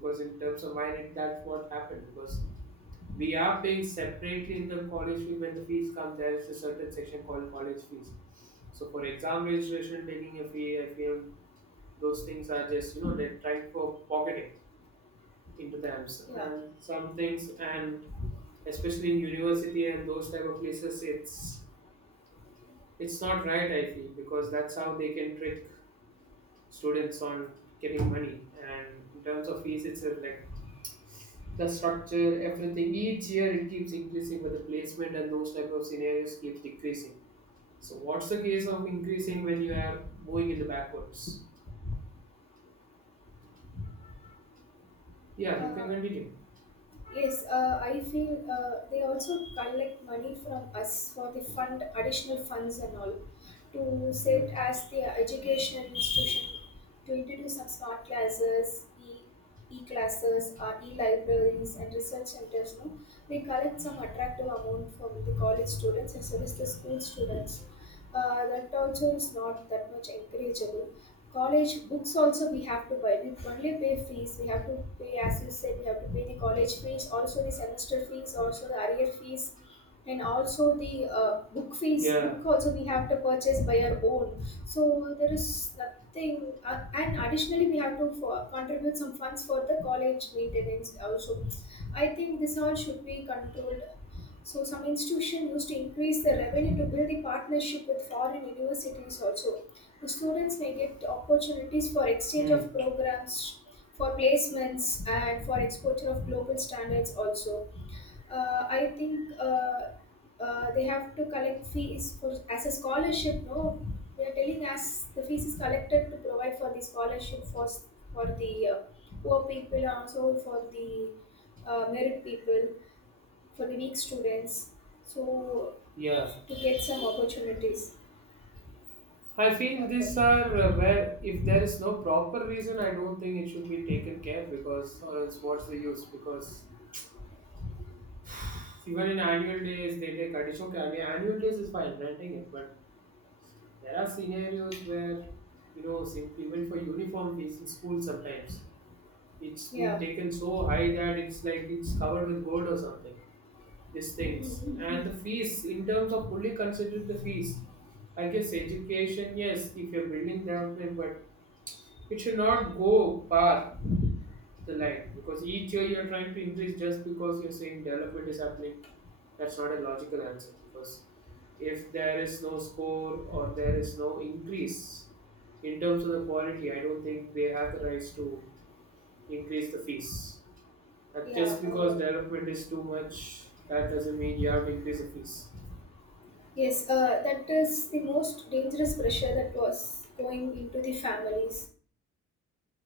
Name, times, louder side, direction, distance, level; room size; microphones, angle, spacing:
voice 1, 0.0-2.4 3.1-8.0 8.8-11.3 12.0-14.5 15.6-18.0 18.7-21.6 23.0-25.8 26.7-30.4 30.8-37.1 37.8-41.4 45.4-46.3 51.5-51.6 54.3-54.4 82.0-82.4 102.4-102.6 126.0-126.4 129.3-136.6 136.9-137.1 138.3-142.7 143.8-145.2 145.8-148.6 149.4-153.2 153.9-157.6 158.2-161.2 161.7-161.8 162.1-163.7 164.7-168.7 169.4-170.5 170.7-171.0 171.6-175.0 175.6-178.4 179.3-180.4 181.1-185.5, right 3 dB, 30° right, 0.5 m, -32 dB
voice 2, 45.6-45.9 47.1-50.9 51.2-51.3 51.6-53.1 53.7-56.5 57.1-58.7 59.1-59.2 59.7-62.9 63.3-67.4 68.1-70.8 71.3-79.4 80.1-84.3 84.8-85.9 86.2-91.4 91.9-93.9 94.5-99.6 100.0-103.5 104.0-107.6 108.3-109.9 110.4-113.9 114.2-114.9 115.2-117.7 118.1-118.8 119.2-121.1 121.7-122.7 123.6-124.5 125.2-125.7 126.1-126.2 126.5-127.8 129.8-130.1 131.4-131.6 149.7-150.0 150.6-150.8 151.8-152.1 154.2-155.0 157.2-157.6 163.8-164.1 173.6-173.7 181.3-182.0 184.4-184.5 186.6-189.8 190.2-191.7, left 1 dB, 20° left, 0.5 m, -30 dB
2.1 x 2.0 x 2.9 m
cardioid pair, 90°, 30 cm